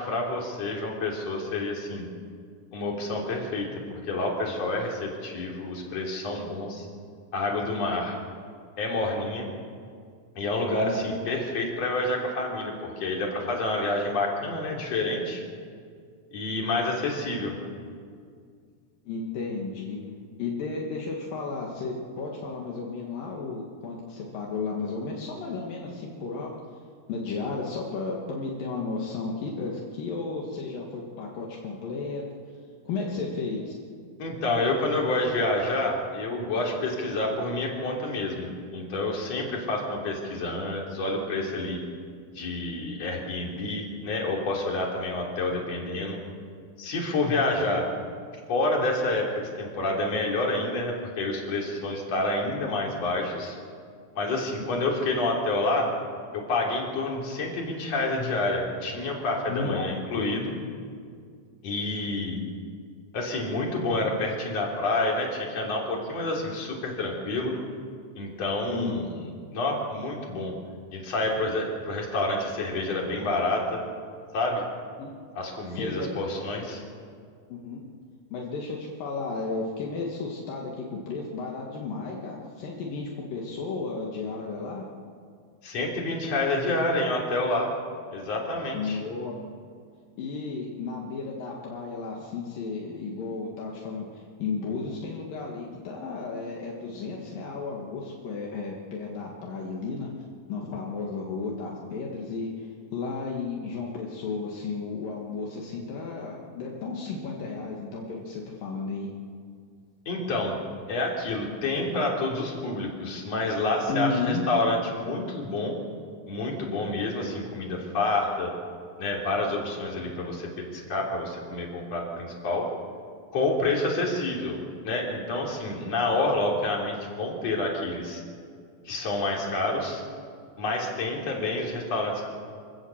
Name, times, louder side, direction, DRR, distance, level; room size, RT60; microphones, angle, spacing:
voice 1, 0.0-2.1 2.7-6.9 7.3-8.2 8.8-9.5 10.4-15.4 16.3-17.6 34.2-41.8 42.3-46.2 46.8-47.9 48.5-53.6 54.2-55.9 56.3-60.5 61.6-62.4 63.1-67.5 68.2-69.3 69.5-70.5 70.9-73.8 74.3-74.6 75.4-76.8 85.6-87.7 88.1-89.0 110.1-110.6 110.9-115.7 116.3-118.5 119.0-122.7 123.3-124.6 124.8-128.2 128.9-130.0 130.6-132.2, left 2 dB, 45° left, -1 dB, 4.2 m, -28 dB
voice 2, 19.1-20.0 20.4-26.5 27.1-32.2 32.9-33.8 59.5-59.8 60.1-60.3 68.7-69.1 75.0-75.1 75.7-76.1 77.5-77.8 78.3-84.9 88.7-89.3 90.2-100.1 100.5-109.1 113.9-114.4, left 4 dB, 70° left, -2 dB, 3.4 m, -33 dB
26.0 x 16.0 x 7.2 m, 2.1 s
omnidirectional pair, 4.2 m